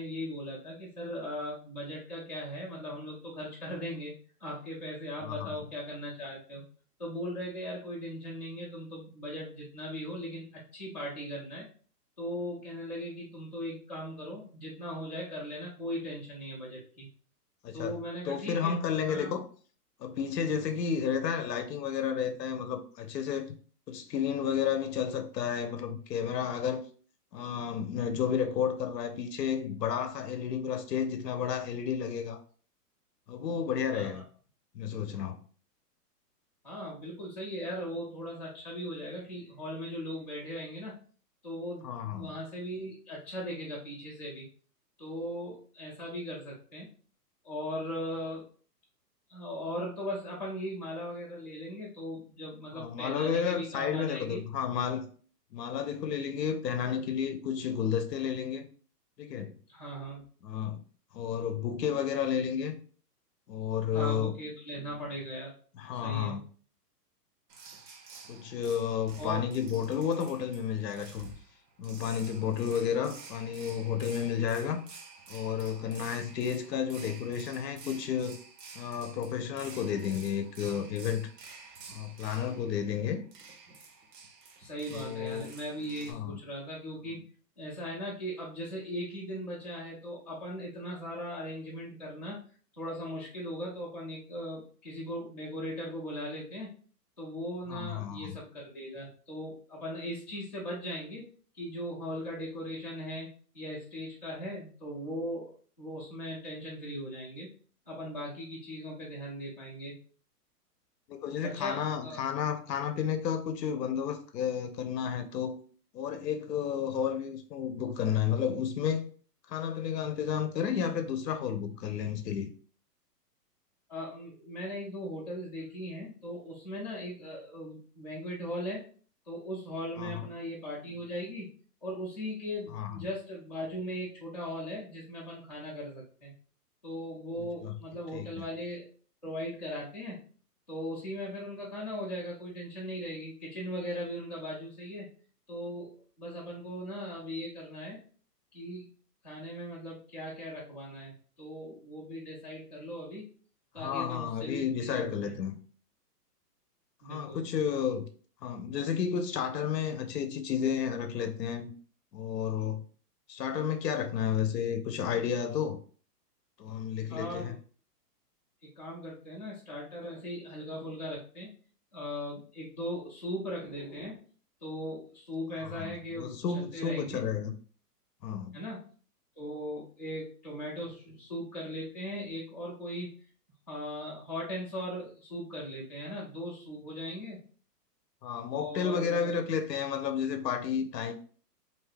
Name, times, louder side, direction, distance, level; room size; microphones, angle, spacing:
voice 1, 0.0-6.6 7.0-11.7 12.2-17.1 17.7-18.8 19.1-19.4 33.9-34.2 36.6-41.0 41.4-44.4 45.0-46.9 47.4-48.5 49.3-54.4 59.7-60.2 63.9-65.5 65.9-66.4 69.2-69.4 84.6-87.2 87.6-92.4 92.8-96.7 97.2-101.3 101.5-103.3 103.5-107.5 107.9-109.9 111.4-112.2 123.9-128.9 129.3-131.5 131.8-136.3 136.8-138.8 139.2-140.2 140.7-145.1 145.5-148.0 148.5-148.9 149.2-153.3 153.7-155.4 157.0-157.4 167.1-167.6 168.6-171.5 171.9-174.2 174.6-177.3 178.5-178.8 179.4-183.1 183.7-187.4 188.6-189.4, equal, 30° left, 0.4 m, -39 dB
voice 2, 17.6-18.0 18.2-19.4 20.0-23.5 23.9-26.9 27.3-32.4 33.3-34.2 34.7-35.4 41.8-42.3 52.7-55.1 55.5-58.7 59.2-59.5 60.4-60.8 61.1-62.8 63.5-64.3 65.8-66.4 68.3-71.3 71.8-74.8 75.3-78.4 78.8-81.3 81.9-83.2 84.9-85.5 86.1-86.4 97.7-98.4 111.1-115.6 115.9-119.1 119.5-122.5 130.0-130.3 132.7-133.0 137.6-137.7 138.1-138.3 153.8-155.5 157.0-158.0 158.4-161.7 162.1-162.8 163.3-165.8 166.6-167.5 175.6-177.5 178.2-178.6 188.2-191.1, left 8 dB, 80° left, 0.7 m, -32 dB
OM-FR-penonfence, 67.5-86.1, right 4 dB, 80° right, 0.9 m, -50 dB
2.7 x 2.3 x 3.2 m
hypercardioid pair, 160°, 48 cm